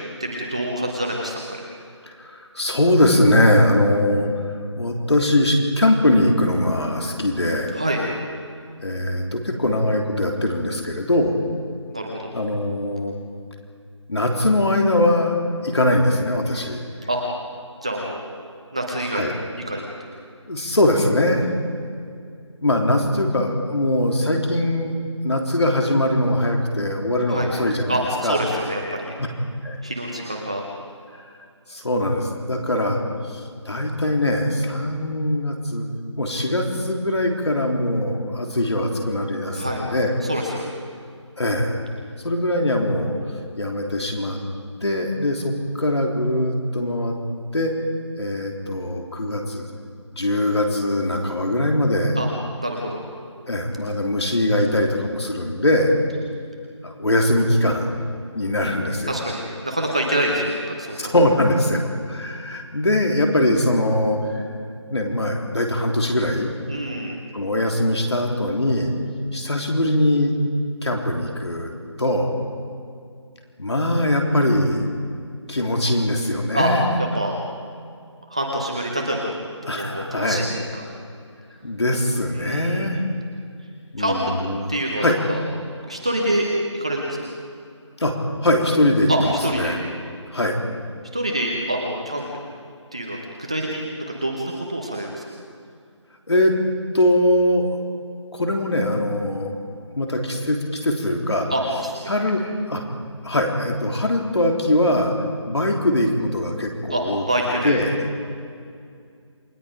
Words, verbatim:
ってみてどう感じられましたか？そうですね。あの、私、キャンプに行くのが好きで、はい。えっと、結構長いことやってるんですけれど、なるほあど。の、夏の間は行かないんですね、私。あ、じゃあ、夏以外ははい。行かれないと。そうですね。まあ、夏というか、もう最近、夏が始まるのが早くて、終わるのがはい。遅いじゃないですあ、そうですか。よね、やっぱり。日の時間が。そうなんです。だから、だいたいね、さんがつ、もうしがつぐらいからもう暑い日は暑くなりだすはい。んで、そうですよね。ええ、それぐらいにはもうやめてしまって、で、そっからぐるっと回って、えっと、くがつ、じゅうがつなかばぐらいまで、あ、なるほど。ええ、まだ虫がいたりとかもするんで、あお休み期間になるんですよ。確かに。なかなか行けないですよね、本当にそうなると。そうなんですよ。で、やっぱりその、ね、まあ、だいたい半年ぐらい、うん。そのお休みした後に、久しぶりにキャンプに行くと、まあ、やっぱり気持ちいいんですよあ、やっね。ぱ、半年ぶりだと結構楽はしいかな。い。ですうね。ーん。キャンプっていうのははい。なんか、一人で行かれるんですか？あ、はい、一人で行きあ、ますね。一人で。はい。一人で、あ、キャンプっていうのは具体的になんかどういうことをされるんですか？えーっと、これもね、あの、また季節季節というか、あ、季節。春あ、はい、えっと、春と秋はバイクで行くことが結構あ、多くバイクで。て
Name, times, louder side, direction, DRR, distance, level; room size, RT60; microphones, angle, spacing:
voice 1, 0.2-1.6 7.7-8.0 11.9-12.3 17.1-17.2 17.8-18.2 18.7-19.3 19.7-20.1 27.3-27.5 27.9-29.1 29.8-30.6 39.5-39.8 40.2-40.6 52.2-52.3 52.6-53.0 59.1-61.1 66.7-67.1 76.5-76.7 77.0-77.3 78.3-79.3 79.7-80.9 82.3-82.9 84.0-84.3 84.7-85.4 85.9-86.5 86.7-87.2 89.1-89.8 91.1-92.2 92.9-95.3 101.5-102.1 106.9-107.8, right 1 dB, 10° right, -1 dB, 0.8 m, -26 dB
voice 2, 2.2-4.3 4.8-7.8 8.8-11.4 12.3-13.1 14.1-15.4 15.6-16.8 19.1-19.3 20.5-21.5 22.6-24.9 25.2-28.0 28.2-28.4 29.6-29.8 31.7-33.0 33.7-35.9 36.2-40.1 41.4-41.7 42.2-43.2 43.6-44.4 44.8-47.1 47.5-47.7 48.2-49.7 50.2-52.2 53.5-55.9 56.8-57.9 58.3-59.2 61.0-61.8 62.1-64.4 64.9-66.5 67.3-68.9 69.3-70.3 70.8-71.7 72.0-72.4 73.6-74.9 75.5-76.8 79.7-80.5 81.6-83.0 83.9-84.7 85.0-85.2 88.0-88.1 88.4-89.8 90.3-90.6 96.3-96.6 96.9-97.7 98.3-99.6 100.0-101.5 102.1-102.8 103.2-105.1 105.5-107.2 107.6-107.9, left 1 dB, 60° left, 2 dB, 3.6 m, -21 dB
28.5 x 20.5 x 5.2 m, 2.3 s
figure-of-eight pair, 175°, 16 cm